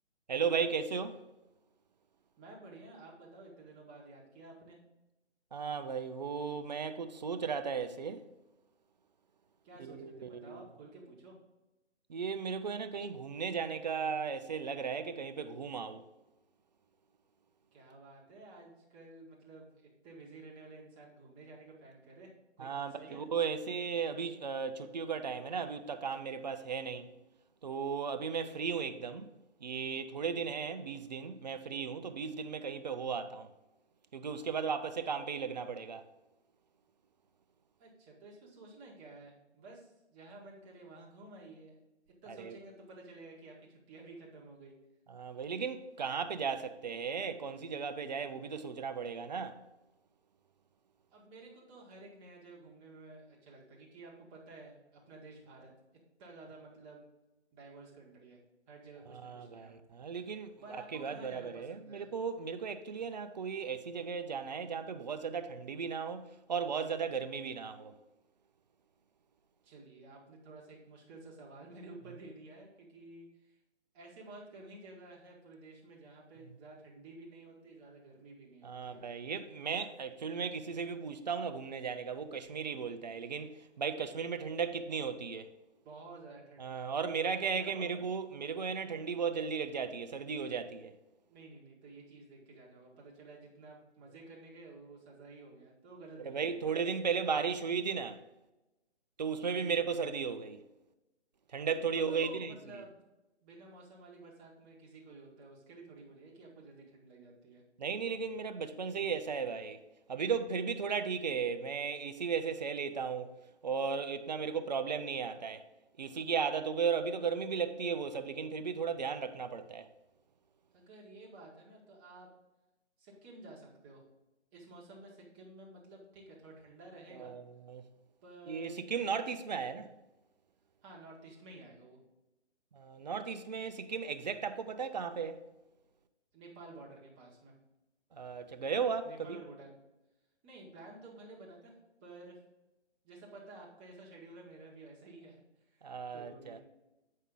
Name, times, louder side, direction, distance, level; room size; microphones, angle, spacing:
voice 1, 0.3-1.2 5.5-8.3 9.8-10.6 12.1-16.0 22.6-27.1 27.6-29.3 29.6-33.5 34.1-36.0 42.3-42.6 45.1-49.6 59.1-60.5 60.9-67.9 78.6-85.5 86.6-90.9 96.2-98.2 99.2-100.6 101.5-102.6 107.8-109.8 110.1-113.4 113.6-115.6 116.0-119.9 127.1-127.9 128.5-129.9 132.7-135.4 138.1-139.4 145.8-146.6, right 6 dB, 40° right, 0.5 m, -36 dB
voice 2, 2.4-4.8 9.6-11.3 17.7-22.3 22.6-23.2 37.8-41.8 42.2-44.7 51.1-55.7 56.2-57.0 57.5-58.4 58.7-59.7 60.6-62.1 69.6-73.6 73.9-79.0 85.8-88.0 91.3-96.7 99.5-99.9 101.9-103.0 103.4-107.6 120.7-122.3 123.0-124.0 124.5-127.3 128.2-129.2 130.8-132.0 136.3-137.5 139.0-139.8 140.4-141.8 142.0-142.4 143.0-146.6, right 2 dB, 15° right, 1.2 m, -52 dB
8.4 x 5.4 x 3.8 m
figure-of-eight pair, 150°, 34 cm